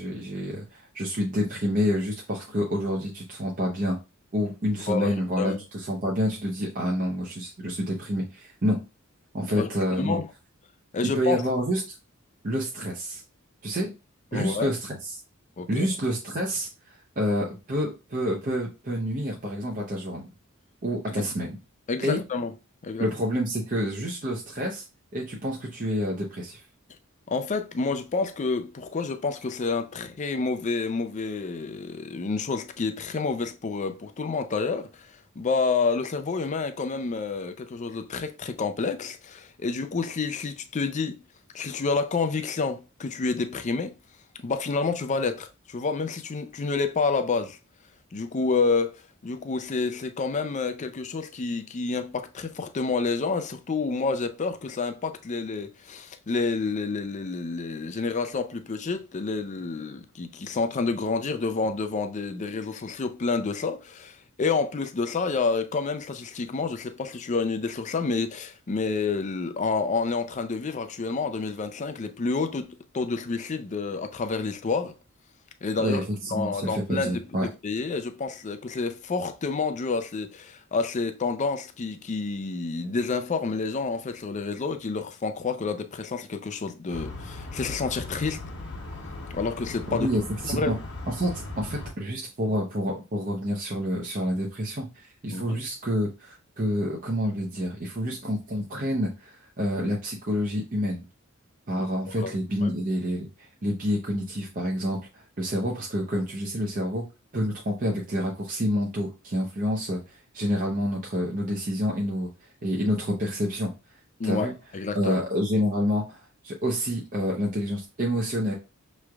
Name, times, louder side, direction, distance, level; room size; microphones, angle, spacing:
voice 1, 0.0-4.0 4.3-8.8 9.3-10.2 11.0-11.8 12.4-13.2 13.6-13.9 14.3-15.2 15.7-16.7 17.2-20.3 20.8-21.5 22.0-22.2 23.0-24.8 25.1-26.6 75.8-77.5 89.9-90.8 91.1-101.1 101.7-107.0 107.3-112.3 112.6-113.7 114.2-114.5 114.9-118.5, equal, 40° right, 0.7 m, -28 dB
voice 2, 9.4-10.3 10.9-11.4 14.3-14.7 15.6-15.9 21.1-21.2 21.9-22.5 22.8-23.1 27.3-35.1 35.4-41.2 41.5-44.0 44.4-47.6 48.1-48.9 49.2-74.9 75.6-88.4 89.3-90.1 90.4-90.7 95.3-95.4 101.8-101.9 102.2-102.3 102.6-102.7 114.2-115.2, left 4 dB, 35° left, 0.4 m, -29 dB
sound 1, 86.9-91.9, left 2 dB, 55° left, 1.1 m, -38 dB
6.1 x 3.1 x 2.3 m
head